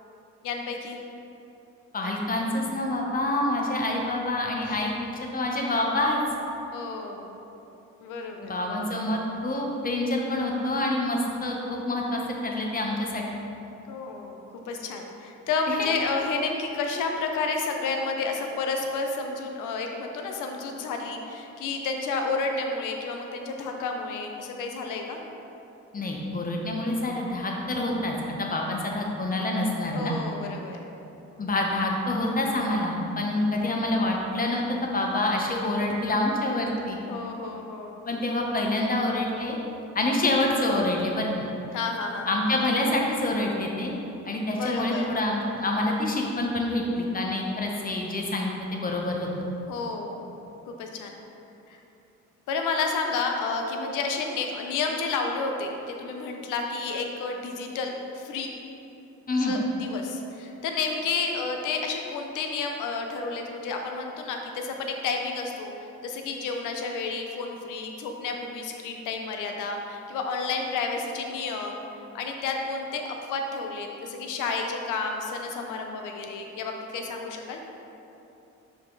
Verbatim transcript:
यांपैकी? पालकांचंच ना बाबा, माझे आई-बाबा आणि आईपेक्षा तर माझे बाबाच. हो, बरोबर. बाबांचं मत खूप डेंजर पण होतं आणि मस्त खूप महत्त्वाचं ठरले ते आमच्यासाठी. हो, खूपच छान. तर म्हणजे अ, हे नेमकी कशाप्रकारे सगळ्यांमध्ये असं परस्पर समजून अ, एक म्हणतो ना समजूत झाली, की त्यांच्या ओरडण्यामुळे किंवा मग त्यांच्या धाकामुळे असं काही झालंय का? नाही, ओरडण्यामुळे झालं, धाक तर होताच. आता बाबांचा धाक कोणाला नसणार ना? हो, बरोबर. बा धाक तर होताच आम्हाला, पण कधी आम्हाला वाटलं नव्हतं का बाबा असे ओरडतील आमच्यावरती. हो, हो, हो. पण तेव्हा पहिल्यांदा ओरडले आणि शेवटचं ओरडले बरं का. हां, हां, हां. आमच्या भल्यासाठीच ओरडले ते आणि त्याच्यामुळे बरोबर. थोडं आम आम्हाला ती शिकवण पण भेटली का नाही खरंच हे जे सांगितलं ते बरोबर होतं. हो, खूपच छान. बरं मला सांगा अ, की म्हणजे असे ने नियम जे लावले होते, ते तुम्ही म्हटला की एक डिजिटल फ्री हं, असं हं. दिवस. तर नेमके अ, ते असे कोणते नियम अ, ठरवलेत? म्हणजे आपण म्हणतो ना, की त्याचा पण एक टायमिंग असतो. जसं की जेवणाच्या वेळी फोन फ्री, झोपण्यापूर्वी स्क्रीन टाईम मर्यादा किंवा ऑनलाईन प्रायव्हसीचे नियम आणि त्यात कोणते अपवाद ठेवलेत, जसं की शाळेचे काम, सण-समारंभ वगैरे. याबाबतीत काही सांगू शकाल?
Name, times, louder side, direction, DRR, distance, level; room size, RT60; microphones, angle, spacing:
voice 1, 0.4-1.0 4.6-4.8 6.7-7.4 8.0-8.5 13.9-25.2 29.9-30.8 37.1-38.0 41.7-42.3 44.5-45.1 49.7-50.3 50.7-51.2 51.7-51.8 52.5-58.5 59.4-71.8 72.1-73.0 73.3-77.7, left 4 dB, 85° left, 3 dB, 0.7 m, -31 dB
voice 2, 1.9-4.9 5.2-6.2 8.4-13.2 15.7-15.8 25.9-30.1 31.4-37.0 38.0-39.5 39.9-41.3 42.3-43.9 44.3-49.3 59.3-59.5, left 1 dB, 30° left, 0 dB, 1.0 m, -27 dB
5.4 x 5.0 x 3.9 m, 3.0 s
cardioid pair, 90°, 30 cm